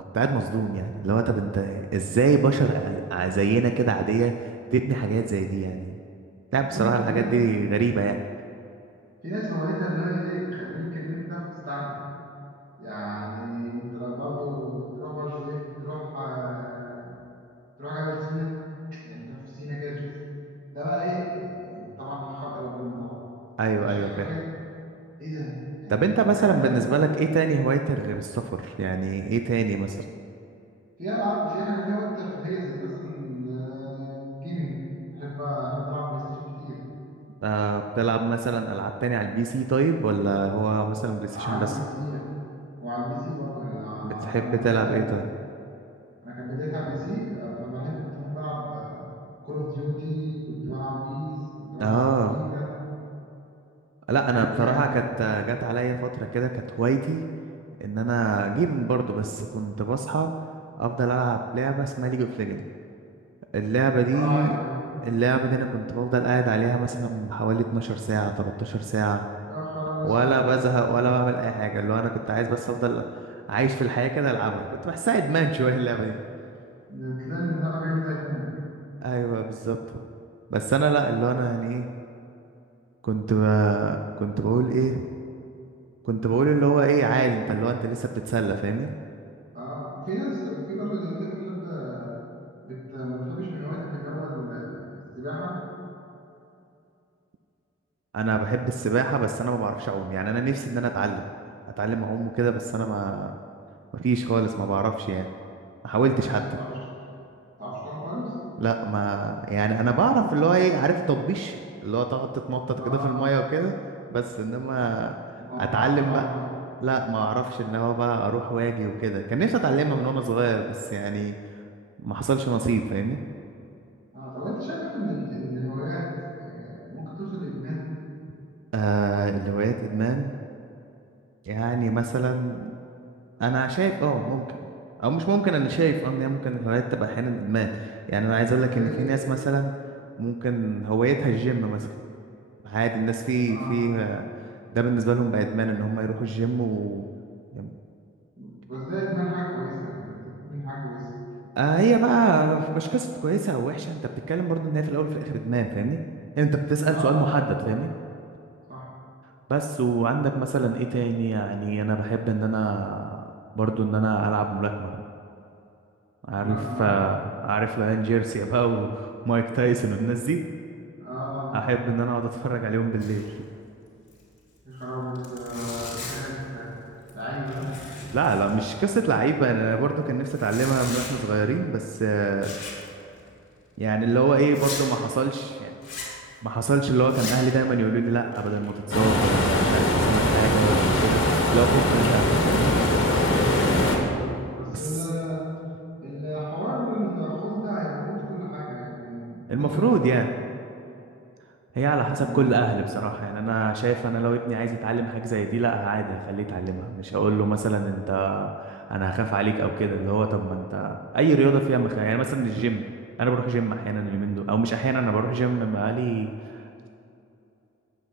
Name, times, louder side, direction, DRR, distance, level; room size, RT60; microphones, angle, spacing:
voice 1, 0.0-6.0 6.5-8.2 23.6-24.3 25.9-30.0 37.4-41.7 44.0-45.2 51.8-52.3 54.1-57.2 57.8-60.3 60.8-62.6 63.5-64.6 65.0-69.3 70.0-76.2 79.0-80.1 80.5-81.9 83.0-85.0 86.0-89.0 98.1-101.2 101.8-103.3 103.9-105.3 105.8-106.4 108.6-113.7 114.1-115.1 115.6-116.3 116.8-121.3 122.0-123.2 128.7-130.3 131.5-132.7 133.4-134.4 135.0-139.7 140.2-141.9 142.6-144.2 144.7-147.0 147.5-147.7 151.6-154.0 154.3-156.0 156.4-157.9 159.5-163.3 163.6-165.0 166.3-170.4 171.5-173.2 178.1-182.5 183.8-185.7 186.4-192.7 194.7-194.8 199.5-200.3 201.7-212.8 213.2-216.9, right 5 dB, 85° right, 7 dB, 0.4 m, -24 dB
voice 2, 6.7-7.4 9.2-11.9 12.8-17.1 17.8-18.6 18.9-20.2 20.7-23.2 23.7-24.4 25.2-26.9 31.0-34.8 35.1-36.8 41.3-42.3 42.8-45.1 46.2-49.1 49.4-52.7 54.3-55.0 64.1-64.9 69.4-70.4 76.9-78.5 89.5-92.2 92.6-95.6 106.0-106.7 107.6-108.4 112.7-113.2 114.7-114.9 115.4-116.5 124.1-126.1 126.4-127.9 138.6-139.2 143.5-143.8 148.4-151.1 156.8-157.4 158.7-158.9 166.4-167.0 171.0-171.6 174.6-176.8 177.1-177.7 190.9-191.5 193.7-195.5 196.0-200.3 202.1-202.7, equal, 45° right, -5 dB, 2.6 m, -32 dB
Zipper (clothing), 173.0-173.4 173.6-173.7 174.1-174.2 174.8-174.9 175.2-176.4 176.9-177.2 177.5-178.9 180.2-181.2 182.4-182.9 183.2-183.3 183.8-183.9 184.5-184.9 185.8-186.2 187.0-187.5 188.1-188.7, left 3 dB, 45° left, 2.6 m, -36 dB
sound 1, 188.9-194.0, left 1 dB, 90° left, 1.5 m, -21 dB
8.7 x 7.7 x 5.5 m, 2.7 s
head